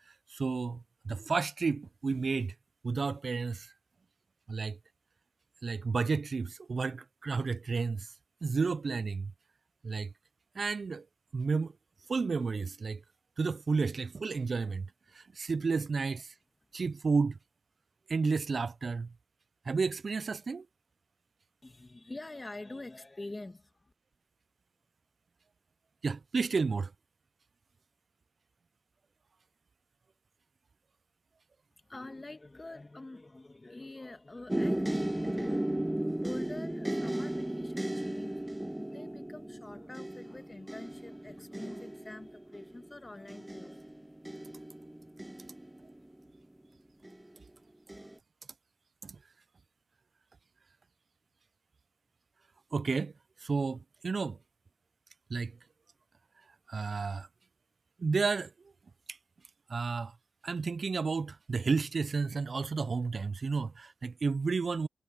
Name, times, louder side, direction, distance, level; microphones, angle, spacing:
voice 1, 0.3-2.5 2.8-3.7 4.5-4.8 5.6-8.1 8.4-9.3 9.8-10.1 10.6-11.1 11.3-11.7 12.1-13.0 13.4-14.9 15.1-16.3 16.7-17.4 18.1-19.1 19.7-20.7 26.0-26.9 49.0-49.2 52.7-53.1 53.4-54.4 55.3-55.5 56.7-57.3 58.0-58.5 59.1-59.2 59.7-60.1 60.4-64.9, right 4 dB, 55° right, 0.3 m, -31 dB
voice 2, 21.6-23.9 31.8-38.4 38.8-43.9, left 2 dB, 25° left, 1.6 m, -46 dB
sound 1, 34.5-46.4 47.0-47.5 47.9-48.1, right 1 dB, 10° right, 0.9 m, -36 dB
cardioid pair, 75°, 0 cm